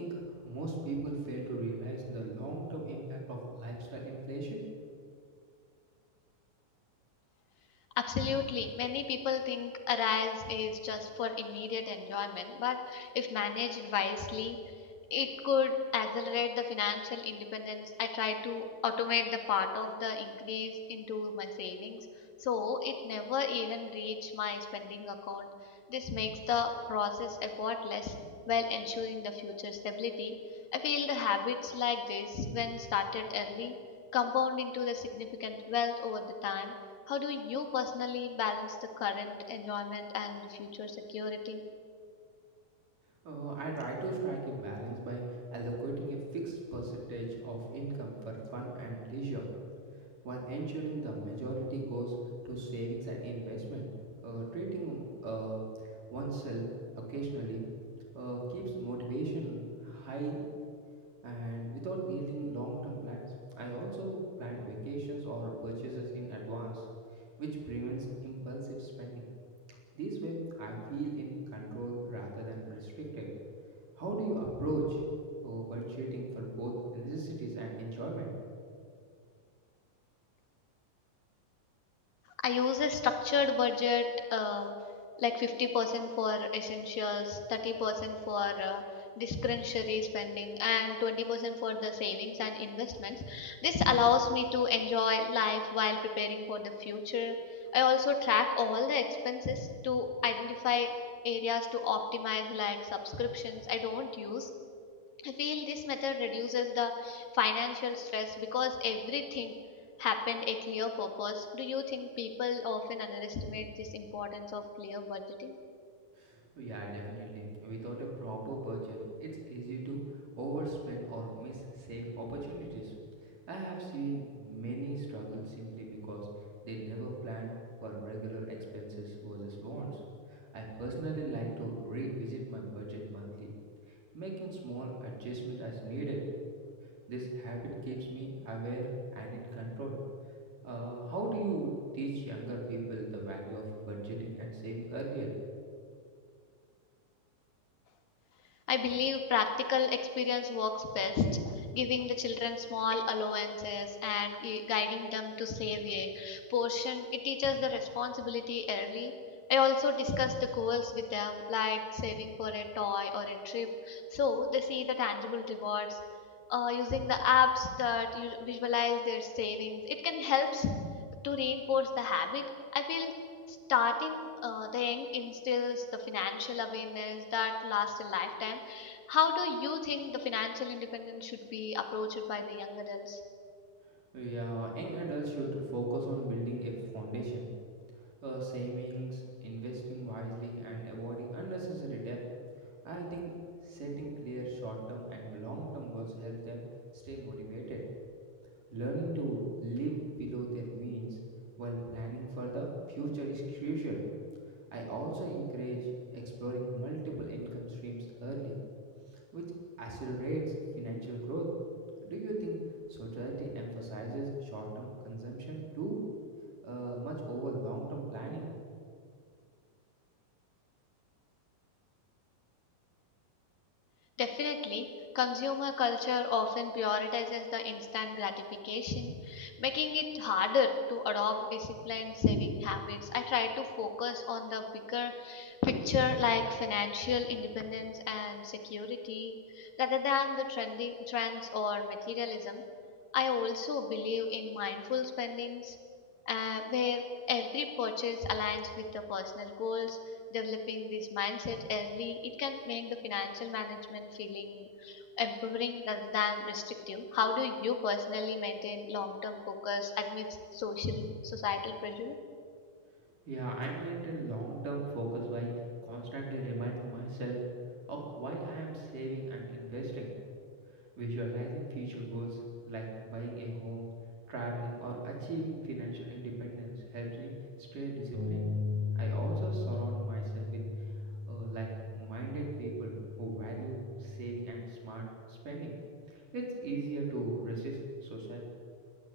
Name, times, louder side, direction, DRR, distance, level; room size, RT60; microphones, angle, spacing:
voice 1, 0.0-4.6 43.2-49.5 50.2-52.2 52.5-53.9 54.2-56.7 57.0-57.6 58.1-60.4 61.2-63.3 63.5-66.9 67.1-69.2 69.7-73.3 74.0-75.0 75.4-78.3 116.2-122.9 123.2-126.3 126.6-130.0 130.3-133.5 133.9-136.2 137.1-140.0 140.6-145.3 184.1-187.5 188.0-192.3 192.6-193.3 193.6-196.6 196.9-197.8 198.7-201.2 201.6-204.0 204.7-208.6 209.1-209.5 209.8-211.5 212.0-212.6 212.9-216.0 216.6-218.6 263.3-267.4 267.9-270.1 271.0-273.9 274.3-277.3 277.6-278.5 278.9-280.9 281.3-285.7 286.1-288.4, right 2 dB, 70° right, 0 dB, 5.8 m, -38 dB
voice 2, 8.0-14.6 15.1-22.0 22.4-25.5 25.9-28.2 28.5-30.4 30.7-33.7 34.1-36.7 37.1-41.6 82.4-84.1 84.3-84.7 85.2-88.8 89.2-97.4 97.7-100.9 101.3-104.5 105.2-109.6 110.0-115.5 148.7-159.1 159.5-166.0 166.5-170.7 171.2-172.4 172.7-173.1 173.5-183.2 224.2-224.9 225.2-242.6 243.1-245.8 246.3-250.0 250.3-260.3 260.5-262.2, left 6 dB, 80° left, 6 dB, 3.8 m, -32 dB
Bass guitar, 278.1-284.4, left 3 dB, 85° right, 6.4 m, -37 dB
21.5 x 20.5 x 9.4 m, 2.2 s
omnidirectional pair, 3.9 m